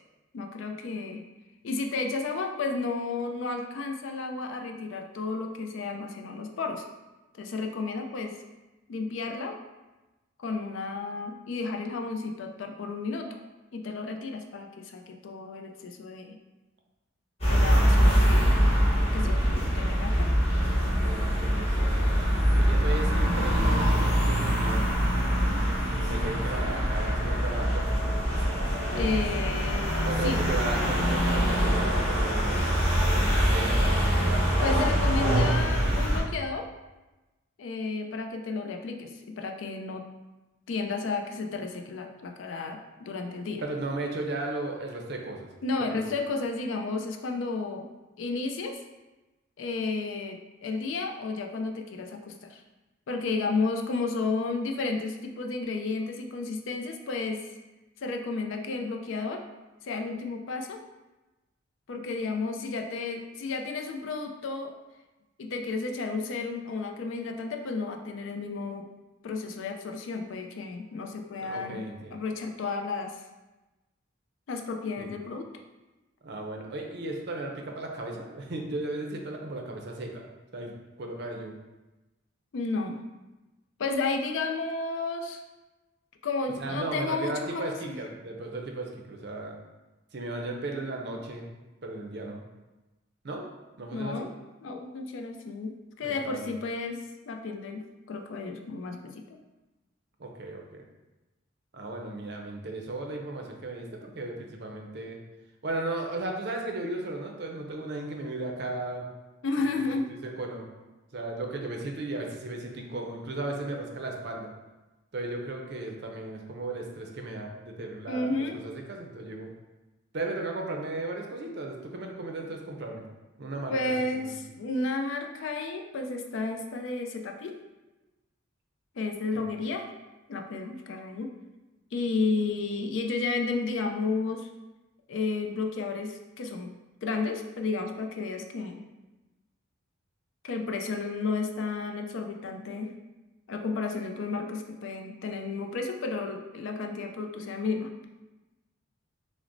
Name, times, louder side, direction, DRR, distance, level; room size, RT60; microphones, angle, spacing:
voice 1, 0.3-1.2 1.6-6.8 7.4-8.4 8.9-9.6 10.4-13.3 13.7-16.4 17.5-18.6 19.1-20.3 28.9-30.4 34.6-36.7 37.6-40.1 40.7-43.6 45.6-47.9 48.2-48.8 49.6-52.6 53.1-57.5 58.0-59.4 59.8-60.8 61.9-64.7 65.4-68.9 69.2-73.2 74.5-75.5 82.5-83.0 83.8-85.4 86.2-88.0 93.9-94.3 94.6-97.8 98.1-99.4 109.4-110.1 118.1-118.6 123.7-127.5 129.0-129.9 130.3-131.3 131.9-134.5 135.1-136.7 137.0-138.8 140.4-142.9 143.5-148.1, left 3 dB, 70° left, 4 dB, 0.4 m, -32 dB
sound 1, 17.4-36.2, equal, 30° left, 1.0 m, -24 dB
voice 2, 20.5-24.9 26.0-28.1 30.0-32.6 33.0-34.5 43.6-45.5 45.9-46.1 71.4-72.3 75.0-75.1 76.2-80.2 80.5-80.7 81.0-81.6 86.6-89.6 90.1-91.6 91.8-92.4 93.2-93.5 93.8-94.3 96.0-96.5 100.2-100.8 101.7-105.2 105.6-109.1 109.6-109.8 110.2-110.7 111.1-114.5 115.1-119.5 120.1-123.0 123.4-123.9 124.2-124.4, right 2 dB, 55° right, 2 dB, 0.5 m, -35 dB
6.0 x 2.0 x 2.5 m, 1.1 s
head